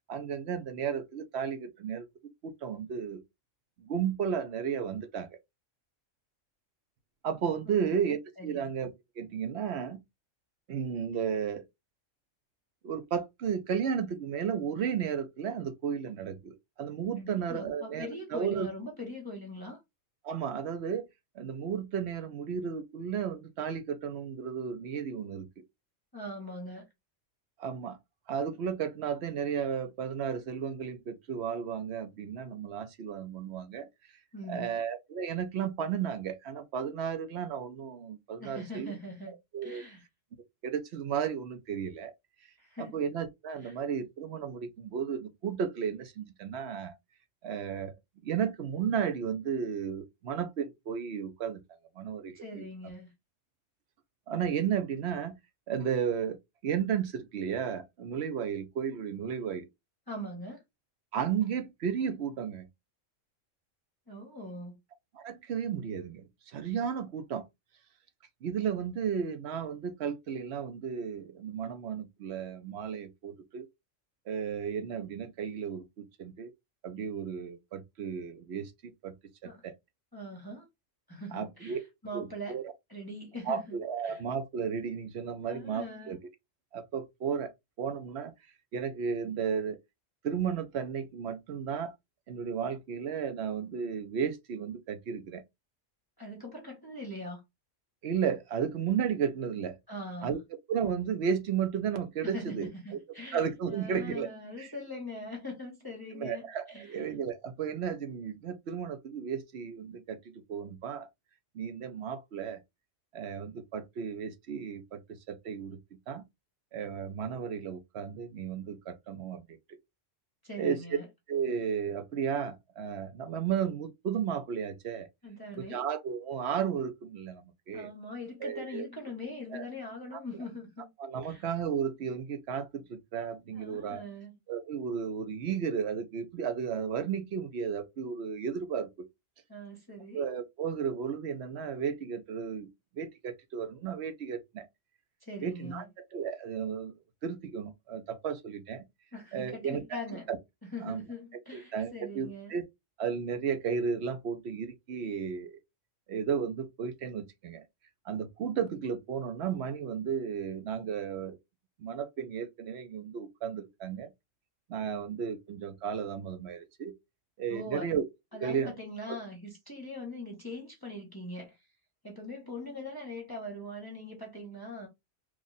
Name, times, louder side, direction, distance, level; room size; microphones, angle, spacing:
voice 1, 0.1-2.1 2.4-3.2 3.8-5.4 7.2-10.0 10.7-11.6 12.8-18.7 20.2-21.0 21.4-25.5 27.6-28.0 28.3-33.9 34.5-38.9 39.5-39.8 40.6-42.1 42.8-46.9 47.4-47.9 48.2-51.6 52.0-52.6 54.3-55.4 55.7-56.4 56.6-59.7 61.1-62.7 65.2-67.4 68.4-73.7 74.3-76.5 76.8-79.1 79.4-79.7 81.3-81.8 82.1-82.6 83.5-86.2 86.7-87.5 87.8-88.3 88.7-89.8 90.2-91.9 92.3-95.4 98.0-99.8 100.2-100.4 100.7-103.0 103.3-104.3 104.6-104.7 106.2-111.1 111.5-112.6 113.1-115.0 115.3-115.8 116.1-116.2 116.7-119.6 120.6-120.8 121.3-125.1 125.6-127.9 128.4-128.9 129.5-129.6 130.1-130.2 131.0-134.0 134.5-138.9 140.1-142.7 142.9-144.7 145.4-145.8 146.1-146.9 147.2-148.8 149.3-149.8 150.3-150.4 150.8-151.0 151.5-152.6 153.0-155.6 156.1-157.6 158.1-161.4 161.8-164.1 164.7-166.9 167.4-168.0 168.4-168.7, right 7 dB, 60° right, 0.9 m, -33 dB
voice 2, 7.6-8.1 8.4-8.7 17.2-19.8 26.1-26.9 34.3-34.7 38.4-39.4 39.6-40.0 42.6-43.0 43.6-43.8 52.3-53.1 60.1-60.6 64.1-64.8 79.4-79.6 80.1-80.7 81.1-81.8 82.0-82.6 82.9-84.2 85.5-86.2 96.2-97.4 99.9-100.4 102.2-107.0 120.4-121.1 125.2-125.8 127.7-130.9 131.2-131.4 133.5-134.4 139.5-140.3 145.2-145.9 149.1-150.3 150.6-152.5 167.5-167.9 168.3-171.6 172.0-174.9, left 1 dB, 20° left, 1.0 m, -42 dB
3.2 x 2.4 x 3.9 m
omnidirectional pair, 1.3 m